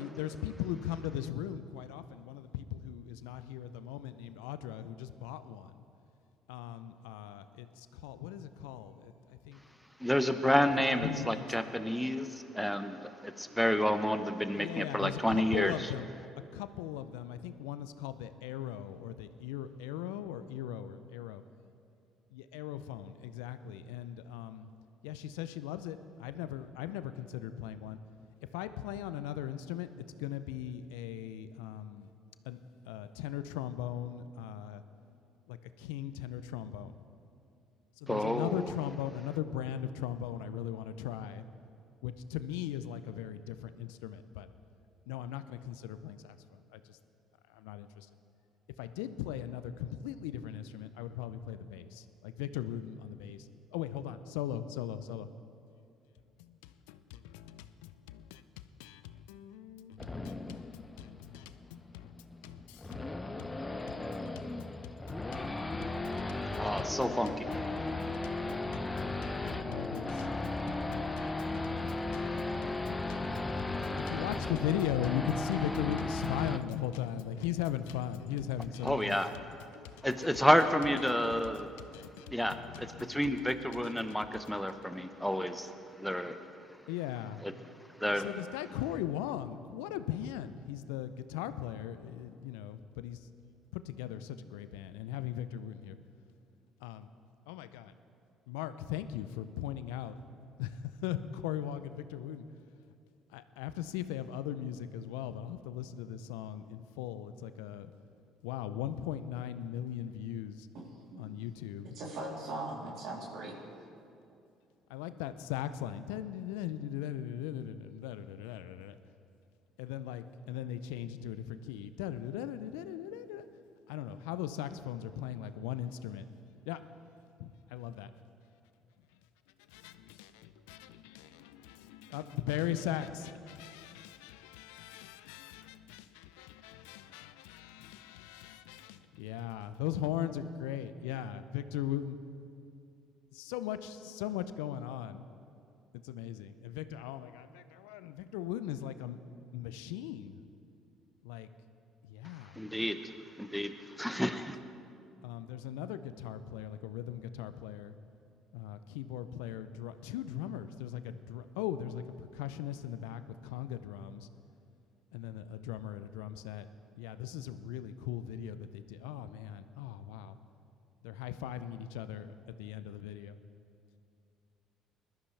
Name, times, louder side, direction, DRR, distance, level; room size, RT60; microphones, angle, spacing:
voice 1, 0.0-5.8 6.5-9.6 10.4-11.6 14.6-16.1 16.5-21.4 22.3-24.7 25.0-28.0 28.5-32.1 32.4-32.6 32.9-34.8 35.5-37.0 38.0-41.4 42.0-44.5 45.1-47.0 47.5-48.1 48.8-55.3 56.4-62.1 62.4-63.1 63.4-63.6 63.9-67.2 67.5-80.1 81.1-84.2 84.7-84.9 86.9-87.5 88.1-93.3 93.7-96.0 96.8-97.1 97.5-97.9 98.5-100.2 100.6-102.4 103.3-107.9 108.4-110.7 111.2-112.0 114.9-119.0 119.8-123.5 123.9-126.3 126.7-126.8 127.4-128.1 129.6-142.2 143.3-145.2 145.9-149.2 149.5-150.4 151.2-151.5 152.0-152.6 155.2-158.0 158.5-164.3 165.1-166.7 167.0-170.4 171.0-173.4, left 11 dB, 80° left, 12 dB, 0.5 m, -39 dB
voice 2, 10.0-15.7 38.1-38.5 66.6-67.5 78.8-79.3 80.0-81.7 82.3-85.7 86.0-86.4 88.0-88.3 152.6-153.0 153.4-154.6, equal, ahead, 8 dB, 1.1 m, -30 dB
Race car auto racing / Idling / Accelerating revving vroom, 60.0-76.6, left 2 dB, 20° left, 0.7 m, -36 dB
voice 3, 110.7-111.3 111.9-113.5, right 2 dB, 65° right, -3 dB, 3.2 m, -40 dB
21.0 x 12.5 x 3.3 m, 2.6 s
hypercardioid pair, 60°, 0 cm